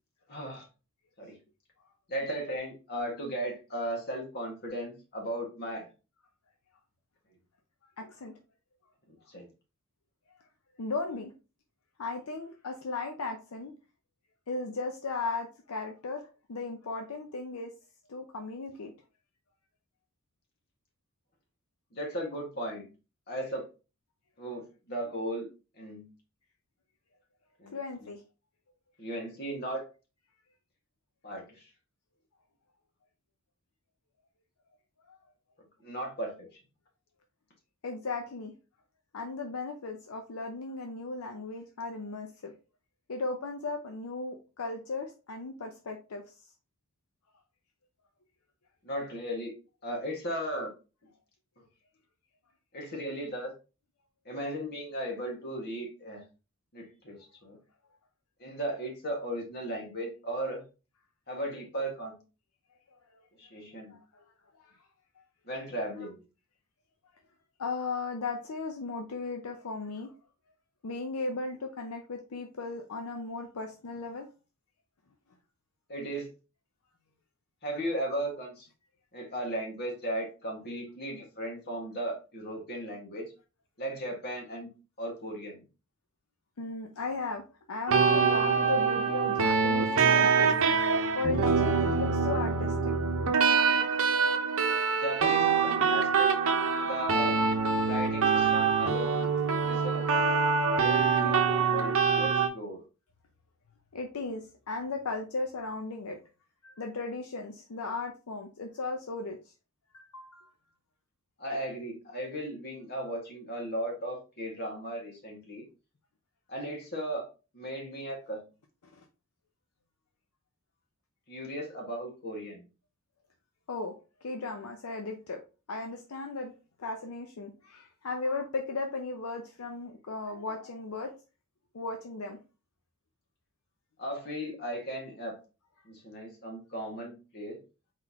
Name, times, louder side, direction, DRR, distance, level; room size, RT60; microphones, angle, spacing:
voice 1, 0.3-0.7 1.2-1.4 2.1-5.9 9.1-9.5 21.9-22.9 23.3-23.7 24.4-25.5 25.8-26.1 27.6-27.8 29.0-29.9 31.2-31.7 35.8-36.5 48.8-49.5 49.8-50.7 52.7-53.5 54.2-56.2 56.7-57.6 58.4-60.6 61.3-62.2 63.4-64.0 65.4-66.2 75.9-76.3 77.6-78.7 79.1-83.3 83.8-84.7 85.0-85.6 94.9-96.3 96.8-97.4 97.8-99.3 99.6-100.1 100.8-102.8 111.4-115.7 116.5-117.3 117.5-118.5 121.3-122.6 134.0-135.4 135.8-137.6, right 1 dB, 50° left, 0 dB, 1.7 m, -36 dB
voice 2, 8.0-8.3 10.8-11.3 12.0-13.7 14.5-17.7 18.1-18.9 27.7-28.2 35.1-35.2 37.8-38.5 39.1-42.5 43.1-46.2 63.9-64.0 64.6-64.7 67.6-70.1 70.8-74.3 86.6-87.4 87.7-90.5 91.2-92.9 103.9-106.2 106.6-109.4 109.9-110.5 118.9-119.0 123.7-123.9 124.2-125.4 125.7-126.5 126.8-131.1 131.7-132.4, left 3 dB, 75° left, 4 dB, 0.6 m, -36 dB
sound 1, 87.9-102.5, right 5 dB, 65° right, 0.7 m, -25 dB
4.5 x 4.0 x 2.8 m, 0.31 s
head